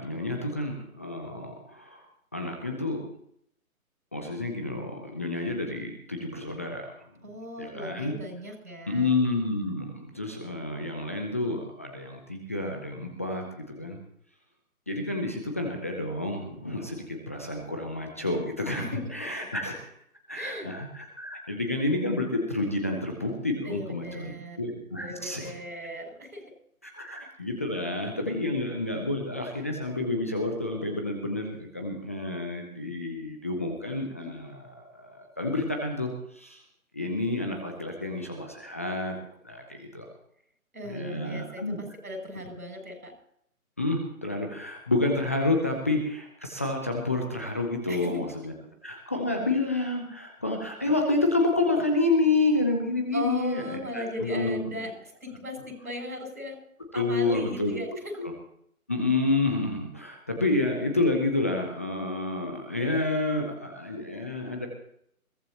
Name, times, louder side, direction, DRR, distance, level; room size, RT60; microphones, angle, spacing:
voice 1, 0.0-2.0 2.3-3.0 4.1-6.8 7.6-8.1 8.9-14.0 14.9-19.9 20.3-24.3 24.6-25.6 26.9-36.6 36.9-39.2 39.4-40.0 40.8-41.8 43.8-48.5 48.8-54.7 56.9-57.8 58.2-58.3 58.9-64.7, left 2 dB, 10° left, 3 dB, 0.5 m, -29 dB
voice 2, 7.2-9.1 18.8-19.5 20.3-20.7 23.6-24.6 25.0-26.5 34.2-34.3 40.7-43.1 47.9-48.2 53.1-54.9 55.2-56.6 56.9-58.1, left 1 dB, 85° right, 3 dB, 6.8 m, -37 dB
21.5 x 16.0 x 2.9 m, 0.69 s
figure-of-eight pair, 140°, 43 cm